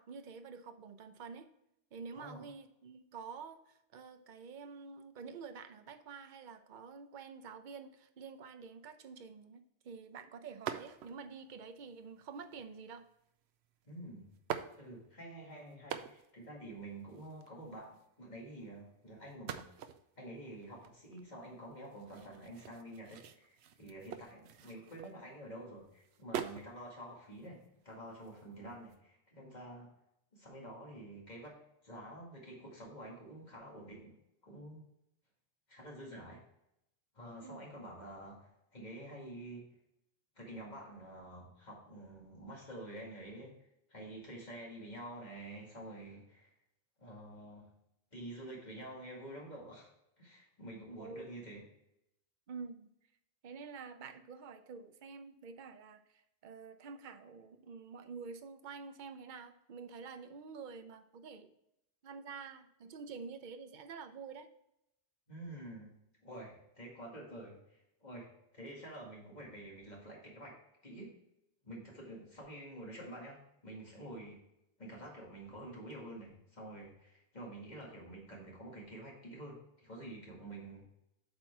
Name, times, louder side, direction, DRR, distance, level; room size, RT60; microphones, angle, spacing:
voice 1, 0.0-1.5 1.9-13.0 37.4-37.6 51.0-51.3 52.5-52.9 53.4-61.5 62.0-64.5, right 5 dB, 55° right, 8 dB, 0.7 m, -48 dB
voice 2, 2.1-2.4 13.9-14.3 14.8-19.7 20.2-29.9 30.3-31.6 31.8-34.2 34.4-34.8 35.7-36.4 37.1-39.7 40.4-46.5 47.0-47.7 48.1-49.9 50.2-51.6 65.3-65.9 66.2-70.6 70.8-71.1 71.6-74.4 74.8-80.8, right 1 dB, 40° left, -2 dB, 2.2 m, -48 dB
sound 1, 10.7-11.3 12.1-12.6 13.6-13.7 14.3-15.2 15.7-16.4 16.7-16.8 17.0-18.0 19.3-25.4 25.9-26.7 27.2-29.0, right 9 dB, 85° right, 0.8 m, -45 dB
7.8 x 4.5 x 4.5 m, 0.82 s
omnidirectional pair, 1.1 m